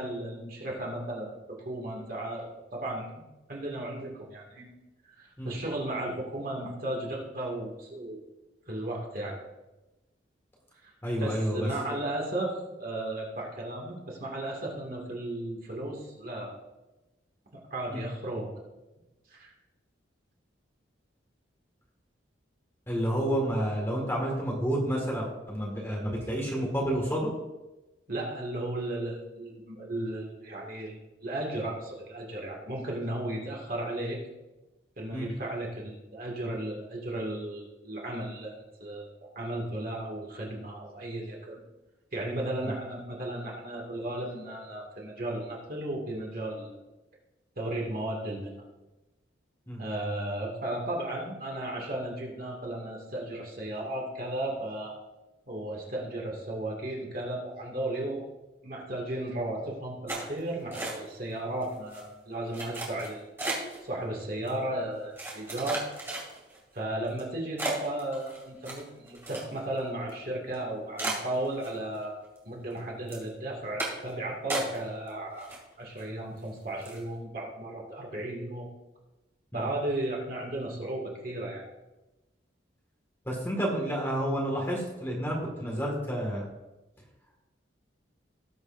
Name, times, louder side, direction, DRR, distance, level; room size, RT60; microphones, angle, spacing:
voice 1, 0.0-2.5 2.7-4.7 5.2-8.2 8.7-9.4 10.8-16.5 17.7-18.5 19.3-19.5 28.1-34.2 35.0-41.6 42.1-46.8 47.6-48.6 49.8-54.9 55.5-58.3 58.6-63.3 63.8-65.8 66.7-72.2 72.5-78.7 79.5-81.7, right 1 dB, 45° right, -2 dB, 2.1 m, -35 dB
voice 2, 11.0-11.7 17.9-18.0 22.9-27.3 35.1-35.3 42.6-42.7 49.7-49.8 79.5-79.7 83.3-86.4, equal, 15° left, -2 dB, 1.9 m, -30 dB
sound 1, 60.1-61.3 61.6-62.0 62.5-63.8 64.5-64.6 65.2-66.6 67.1-67.2 67.6-69.8 70.1-70.2 70.5-70.6 71.0-72.0 72.4-72.8 73.1-73.3 73.8-74.1 74.5-75.1 75.4-76.0 76.4-76.5 76.8-77.1, right 2 dB, 15° right, 2.5 m, -35 dB
18.5 x 6.5 x 2.6 m, 1.1 s
head